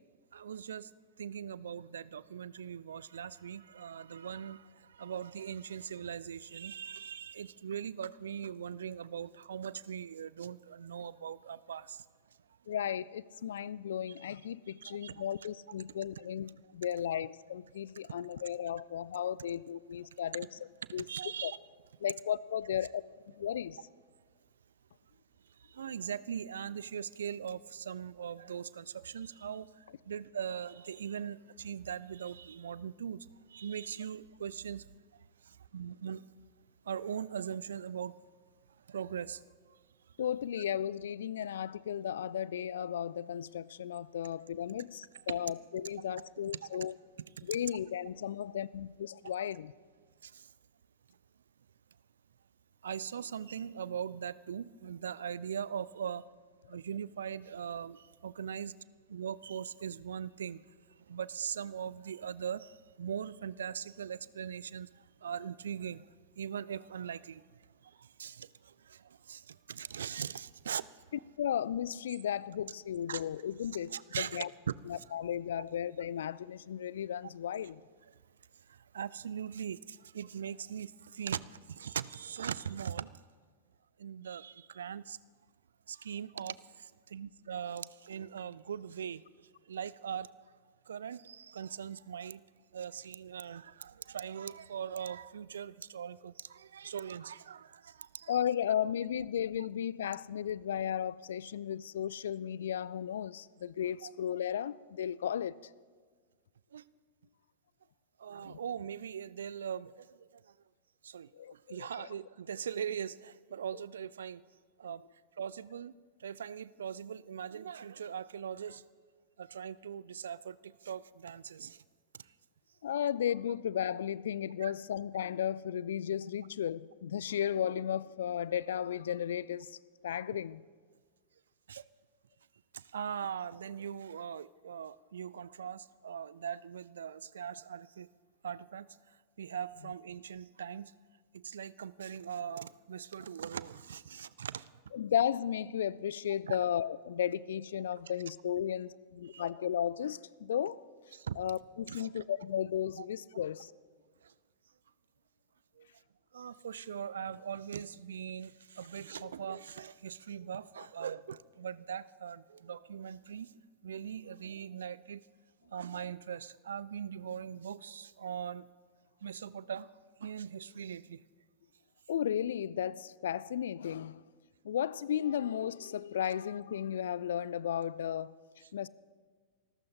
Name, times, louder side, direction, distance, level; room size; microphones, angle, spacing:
voice 1, 0.3-0.9 1.2-12.0 14.8-15.2 18.1-18.2 21.1-21.6 25.7-34.9 35.5-36.2 36.9-38.1 38.9-39.4 45.3-45.4 50.2-50.5 52.8-56.2 56.7-58.7 59.1-60.6 61.1-64.9 65.2-66.0 66.4-67.4 67.8-70.8 73.1-73.2 73.9-75.0 78.7-83.2 84.0-85.2 85.9-89.2 89.7-90.3 90.9-92.4 92.7-98.4 104.0-104.1 106.7-106.8 108.2-110.4 111.0-114.4 114.8-115.0 115.4-115.9 116.2-118.8 119.4-121.8 122.1-122.2 124.6-124.7 131.7-131.8 132.7-138.1 138.4-138.9 139.4-140.9 141.3-144.7 146.5-146.6 149.3-149.4 151.1-151.4 151.9-152.2 153.0-153.1 154.2-154.3 155.8-155.9 156.3-163.5 163.8-165.2 165.7-168.7 169.2-169.9 170.2-171.2, right 8 dB, 65° right, 0.3 m, -40 dB
voice 2, 12.7-20.5 20.9-21.0 21.4-21.5 22.0-23.0 23.4-23.8 40.2-47.0 47.4-49.7 71.4-74.5 74.9-77.8 98.3-105.5 108.4-108.6 111.4-112.1 122.8-129.7 130.0-130.6 144.9-150.8 151.4-153.7 172.1-174.2 174.6-178.3 178.7-178.9, left 9 dB, 65° left, 0.3 m, -34 dB
28.0 x 14.0 x 2.8 m
figure-of-eight pair, 90°, 0 cm